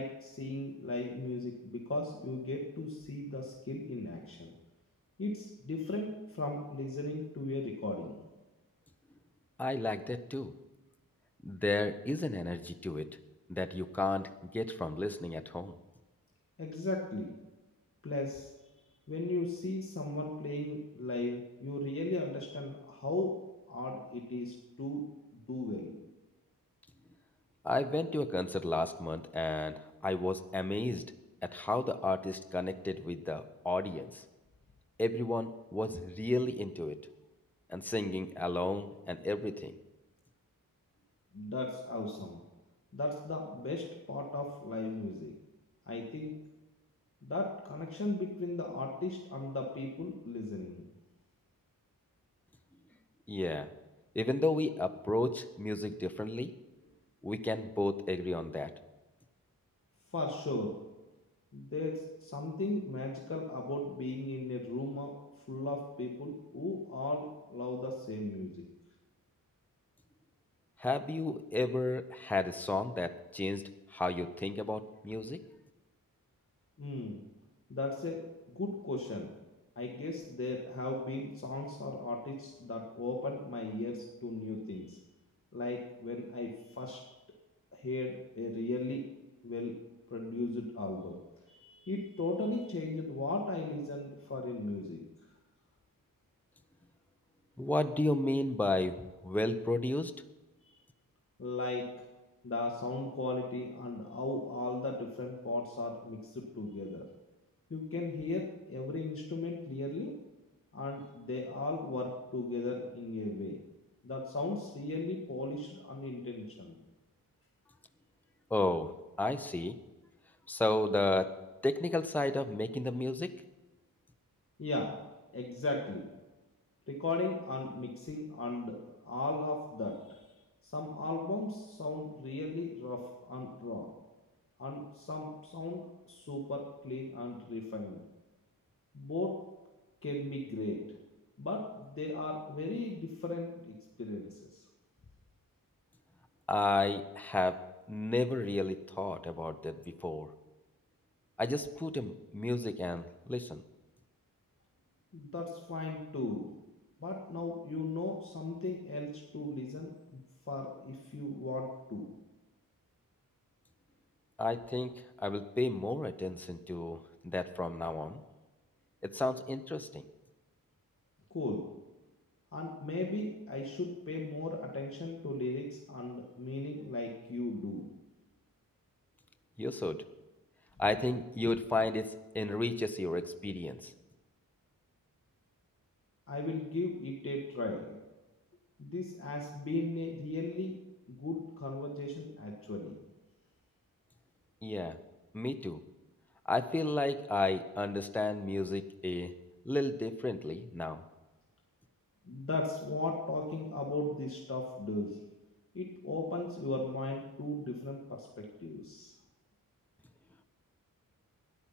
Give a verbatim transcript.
like seeing live music because you get to see the skill in action. It's different from listening to a recording. I like that too. There is an energy to it that you can't get from listening at home. Exactly. Plus, when you see someone playing live, you really understand how hard it is to do well. I went to a concert last month and I was amazed at how the artist connected with the audience. Everyone was really into it and singing along and everything. That's awesome. That's the best part of live music. I think that connection between the artist and the people listening. Yeah, even though we approach music differently, we can both agree on that. For sure, there's something magical about being in a room of- full of people who all love the same music. Have you ever had a song that changed how you think about music? Hmm, that's a good question. I guess there have been songs or artists that opened my ears to new things. Like when I first heard a really well produced album. It totally changed what I listened for in music. What do you mean by well produced? Like the sound quality and how all the different parts are mixed together. You can hear every instrument clearly and they all work together in a way that sounds really polished and intentional. Oh, I see. So the technical side of making the music? Yeah, exactly. Recording and mixing and all of that. Some albums sound really rough and raw, and some sound super clean and refined. Both can be great, but they are very different experiences. I have never really thought about that before. I just put a music and listen. That's fine too. But now you know something else to listen for if you want to. I think I will pay more attention to that from now on. It sounds interesting. Cool. And maybe I should pay more attention to lyrics and meaning like you do. You should. I think you would find it enriches your experience. I will give it a try. This has been a really good conversation actually. Yeah, me too. I feel like I understand music a little differently now. That's what talking about this stuff does. It opens your mind to different perspectives.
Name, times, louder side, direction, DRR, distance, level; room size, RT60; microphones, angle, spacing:
voice 1, 0.0-4.5 5.2-8.2 16.6-17.3 18.0-18.5 19.1-23.4 23.7-25.1 25.5-25.9 41.3-42.4 42.9-45.3 45.9-46.3 47.2-50.8 60.1-60.8 61.5-68.6 76.8-77.2 77.7-78.3 78.6-79.3 79.8-85.0 85.5-87.1 87.7-89.0 89.4-89.8 90.1-91.2 91.5-95.0 100.6-100.8 101.4-101.9 102.4-107.0 107.7-110.1 110.7-113.6 114.0-116.8 124.6-125.0 125.3-126.0 126.9-130.3 130.6-133.9 134.6-138.0 138.9-139.4 140.0-141.0 141.4-144.6 155.1-156.6 157.0-160.2 160.5-162.1 171.3-171.6 172.5-177.9 186.3-188.0 188.8-190.7 191.1-193.0 202.3-205.2 205.7-209.1, left 2 dB, 40° left, 0 dB, 1.6 m, -37 dB
voice 2, 9.6-10.5 11.4-13.1 13.5-15.7 27.6-31.0 31.4-34.2 35.0-37.0 37.7-39.8 53.3-53.7 54.1-56.5 57.2-58.7 70.8-73.6 73.9-75.4 97.6-99.0 99.2-100.1 118.5-118.9 119.2-119.8 120.5-121.3 121.6-123.3 146.5-147.6 147.9-150.3 151.4-153.6 164.4-164.9 165.2-168.2 169.1-170.1 179.6-180.0 180.8-183.9 194.6-195.0 195.3-195.8 196.5-199.3 199.6-201.0, left 2 dB, 5° left, 8 dB, 0.7 m, -33 dB
13.0 x 10.5 x 5.7 m, 1.1 s
wide cardioid pair, 125°, 35 cm